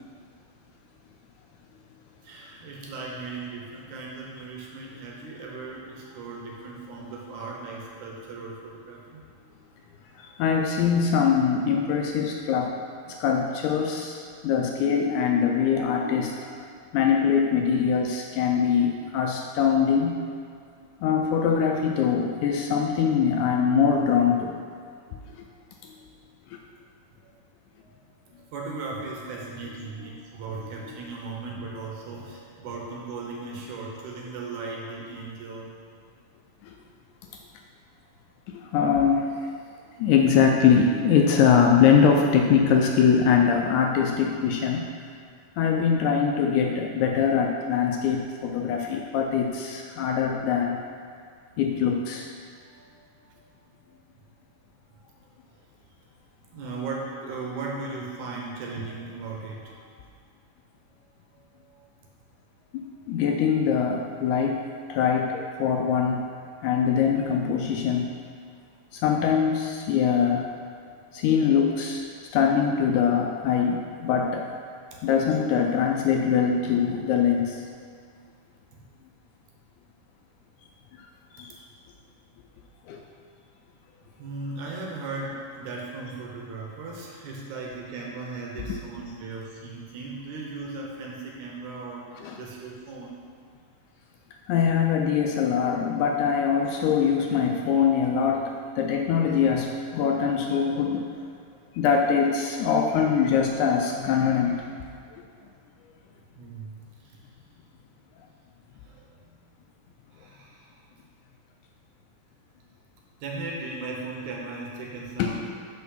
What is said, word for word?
It's like many different kinds of nourishment. Have you ever explored different forms of art like sculpture or photography? I've seen some impressive scla- sculptures. The scale and the way artists manipulate materials can be astounding. Uh, photography, though, is something I'm more drawn to. Photography is fascinating. It's about capturing a moment, but also about composing a shot, choosing the light, the angel. Um, exactly. It's a blend of technical skill and uh, artistic vision. I've been trying to get better at landscape photography, but it's harder than it looks. Uh, what uh, what do you find challenging about it? Getting the light right for one and then composition. Sometimes a scene looks stunning to the eye but doesn't uh, translate well to the lens. Hmm, I have heard that from photographers. It's like the camera has its own way of seeing things. Do you use a fancy camera or just your phone? I have a D S L R, but I also use my phone a lot. The technology has gotten so good that it's often just as convenient. Hmm. Definitely, my phone camera has taken some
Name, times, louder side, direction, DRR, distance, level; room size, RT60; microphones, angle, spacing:
voice 1, 2.2-9.3 20.6-20.7 27.2-27.4 27.8-27.9 28.4-35.7 52.6-53.4 56.5-60.0 61.7-61.9 71.1-71.2 74.9-75.1 78.7-78.8 84.2-92.1 92.4-93.2 106.4-106.7 107.0-107.2 108.9-109.1 110.1-110.8 113.2-115.4, right 3 dB, 70° right, -2 dB, 2.3 m, -37 dB
voice 2, 10.2-12.8 13.1-16.7 16.9-20.2 21.0-24.6 25.8-25.9 30.9-31.0 36.6-36.7 38.5-39.3 40.0-44.9 45.6-50.8 51.6-52.3 62.7-64.6 64.9-66.3 66.6-68.2 68.9-70.5 71.1-72.0 72.3-74.5 75.0-77.6 81.3-81.5 82.9-83.0 88.7-88.8 92.2-92.4 94.5-101.1 101.7-104.7 105.1-105.2 115.2-115.4, left 7 dB, 80° left, 2 dB, 1.8 m, -23 dB
6.1 x 5.4 x 5.7 m, 2.2 s
omnidirectional pair, 3.8 m